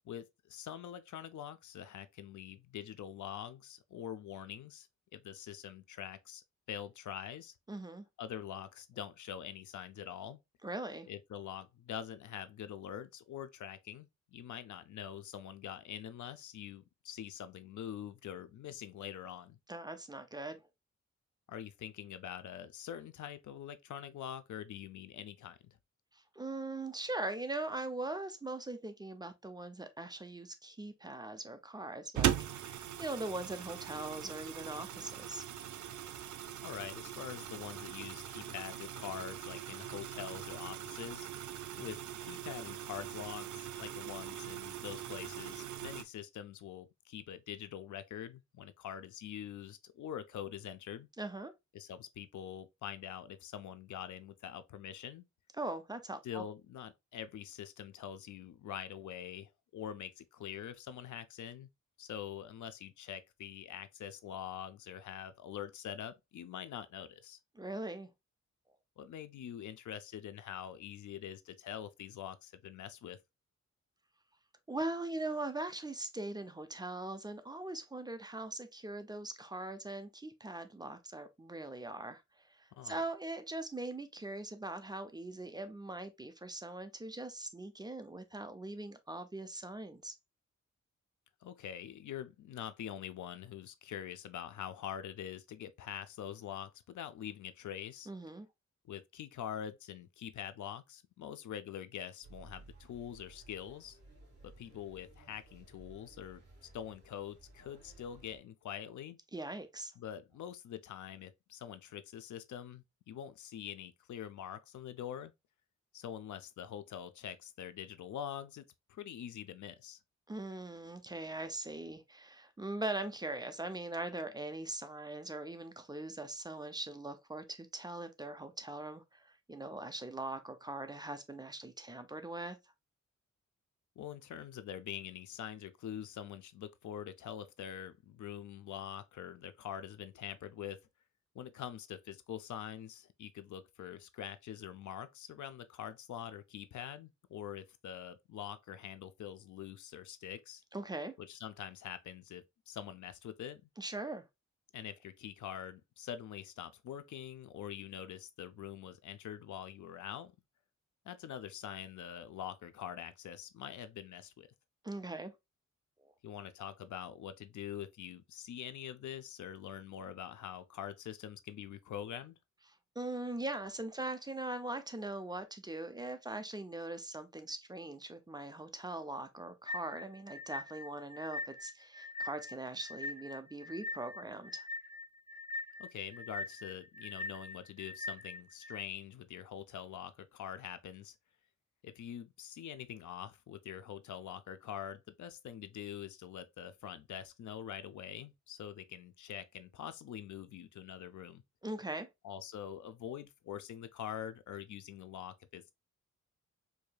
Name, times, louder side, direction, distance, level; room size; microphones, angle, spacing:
voice 1, 0.0-4.9 5.1-7.5 8.2-10.4 11.1-19.6 21.5-25.8 36.6-41.3 41.8-51.1 51.7-55.2 56.2-61.7 62.0-67.4 69.0-73.2 82.7-83.0 91.4-98.1 98.9-104.0 104.6-109.2 110.0-115.3 115.9-118.6 118.9-120.0 134.0-140.8 141.3-150.6 151.2-153.7 154.7-160.3 161.1-164.5 166.2-172.4 185.8-191.2 191.8-201.4 202.2-205.7, left 10 dB, 85° left, 0.5 m, -45 dB
voice 2, 7.7-8.0 10.6-11.1 19.7-20.6 26.1-35.4 51.2-51.5 55.6-56.4 67.6-68.1 74.7-90.1 98.1-98.5 109.3-109.9 120.3-132.6 150.7-151.1 153.8-154.2 164.8-165.3 166.0-166.1 173.0-184.7 201.6-202.1, right 2 dB, 15° right, 0.4 m, -41 dB
sound 1, 32.2-46.0, right 11 dB, 80° right, 0.5 m, -40 dB
sound 2, 102.2-108.4, right 3 dB, 35° right, 1.8 m, -58 dB
sound 3, 179.7-188.8, left 3 dB, 20° left, 1.5 m, -42 dB
4.7 x 2.7 x 2.2 m
wide cardioid pair, 135°, 29 cm